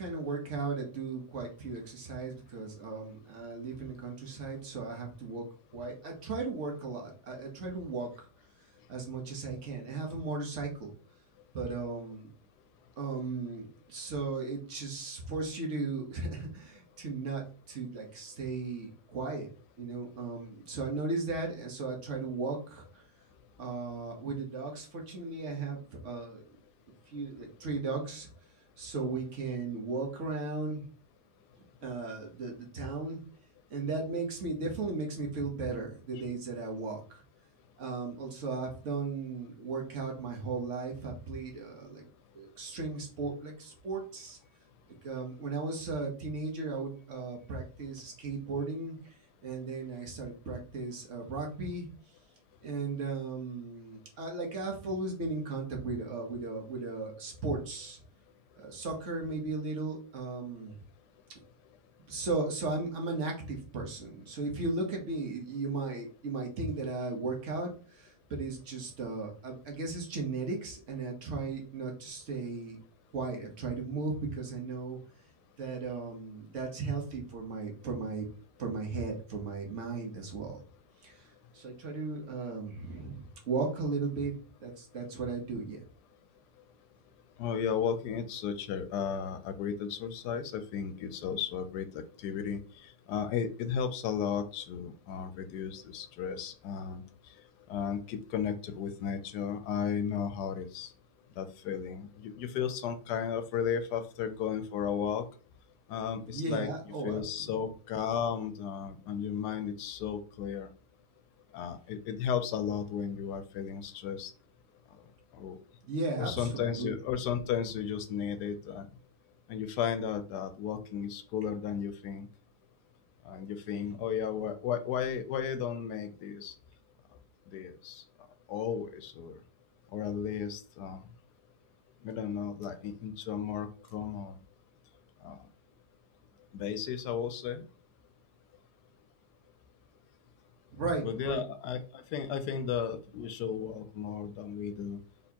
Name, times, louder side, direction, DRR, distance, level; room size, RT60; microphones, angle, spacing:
voice 1, 0.0-5.4 5.7-8.3 8.9-10.9 11.5-12.3 13.0-19.5 19.8-22.8 23.6-26.6 27.1-28.3 28.8-30.8 31.8-33.2 33.7-37.2 37.8-42.0 42.3-44.4 45.0-49.1 49.4-51.9 52.6-58.0 58.5-60.7 62.1-72.8 73.1-75.0 75.6-78.3 78.6-80.6 81.0-81.3 81.5-85.8 106.3-107.2 115.8-116.9 140.7-141.4, right 3 dB, 50° right, 1 dB, 1.3 m, -36 dB
voice 2, 87.4-97.0 97.7-100.9 101.4-105.2 105.9-106.7 107.0-110.7 111.5-114.3 115.3-115.6 116.2-118.9 119.5-122.3 123.2-126.5 127.5-128.0 128.5-129.4 129.9-131.0 132.0-134.4 135.2-135.4 136.5-137.6 141.0-145.0, left 7 dB, 90° left, 10 dB, 1.2 m, -34 dB
4.3 x 3.5 x 2.8 m, 0.39 s
omnidirectional pair, 1.7 m